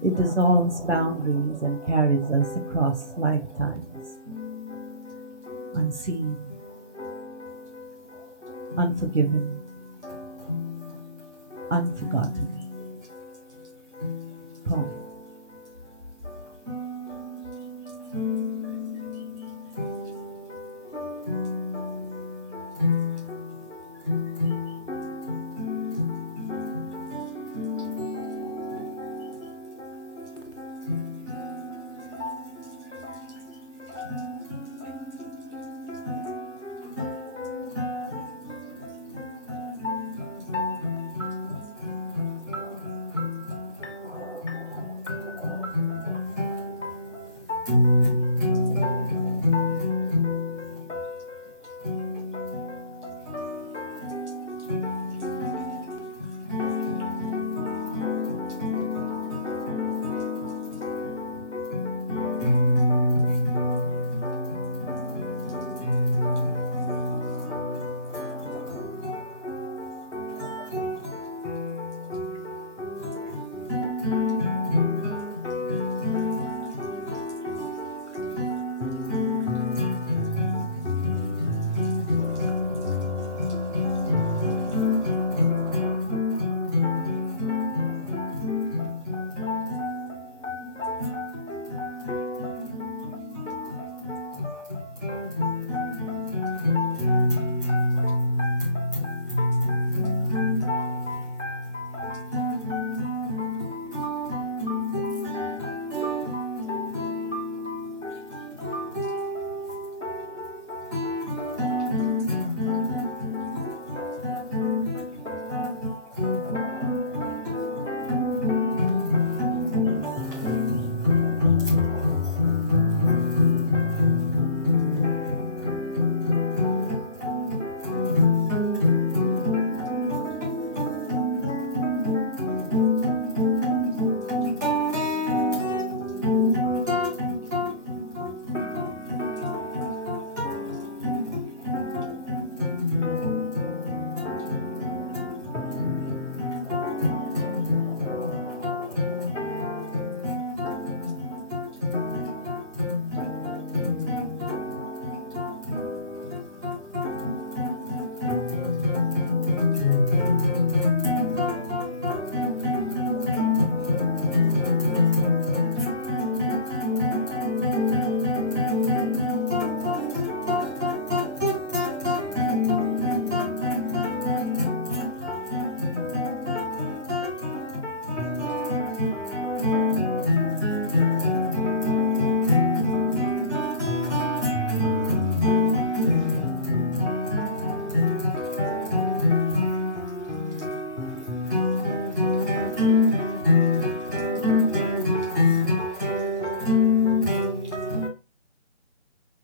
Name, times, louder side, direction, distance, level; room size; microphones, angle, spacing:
voice 1, 0.0-2.4 2.7-4.0 5.7-6.5 8.8-9.6 11.7-12.6 14.7-14.9 44.3-44.4 146.7-146.8, right 2 dB, 70° right, 1.2 m, -24 dB
voice 2, 18.1-18.5 21.3-21.4 22.8-23.1 24.1-24.6 25.6-25.8 27.6-27.8 30.9-31.0 36.1-36.2 37.8-38.0 42.2-42.3 45.7-45.9 46.4-46.5 47.7-48.0 48.4-48.7 49.1-50.4 54.7-54.8 55.4-55.5 56.5-56.9 57.3-57.4 57.9-58.3 58.6-59.1 59.7-60.3 62.4-63.2 70.7-70.9 73.7-75.0 76.0-76.3 78.4-78.7 79.1-80.6 81.8-82.7 83.7-87.0 87.4-87.9 88.4-88.6 89.4-89.9 95.4-95.9 96.6-97.3 100.3-100.6 102.3-103.6 104.3-105.3 105.9-106.5 106.9-107.1 109.0-109.6 110.9-111.2 111.6-113.0 114.2-114.8 115.5-115.7 116.2-116.4 116.8-117.0 118.1-120.0 120.4-120.7 121.0-121.9 122.4-125.2 126.0-126.8 127.2-127.4 127.9-130.0 131.1-131.4 131.7-135.9 136.2-137.7 138.5-138.6 139.1-139.2 141.0-141.2 141.7-141.8 142.3-143.7 144.8-145.0 145.8-145.9 146.4-147.9 148.6-149.2 149.9-150.7 151.8-152.0 152.8-153.2 153.7-154.2 157.6-163.6 163.9-169.9 170.5-175.0 175.5-175.6 176.1-176.5 177.1-177.2 178.7-179.1 179.3-186.3 186.7-187.1 187.9-188.1 188.6-189.9 191.5-193.1 193.4-193.8 194.1-196.4 196.7-197.5, left 3 dB, 15° right, 1.3 m, -24 dB
voice 3, 79.5-79.9 86.8-87.0 87.5-87.7 89.5-89.6 90.8-91.0 92.1-92.2 96.8-96.9 100.7-100.8 110.0-110.1 112.7-112.8 115.3-115.4 116.2-116.8 117.9-118.1 118.6-118.7 120.5-120.6 123.1-123.3 125.1-125.3 125.7-125.9 128.0-128.1 131.5-131.6 132.2-132.3 136.7-136.8 138.5-138.7 139.2-139.3 139.8-140.1 140.5-140.6 141.7-141.9 143.0-143.2 144.3-144.4 145.9-146.0 146.8-146.9 149.4-149.6 150.6-150.8 154.5-154.6 157.1-157.2 159.0-159.1 164.0-164.1 166.5-166.7 167.7-167.8 169.6-169.7 172.2-172.3 172.8-172.9 173.4-173.5 176.0-176.1 176.6-176.7 178.2-178.4 179.7-180.2 180.7-180.8 183.9-184.3 186.8-186.9 187.4-187.6 188.4-188.5 189.6-189.8 192.3-192.7 193.5-193.7 194.5-194.9 196.4-196.6 197.1-197.5 197.7-198.1, left 1 dB, 85° left, 1.4 m, -31 dB
Organ, 82.2-86.7, right 2 dB, 55° right, 1.5 m, -39 dB
5.5 x 2.8 x 2.2 m
figure-of-eight pair, 160°, 36 cm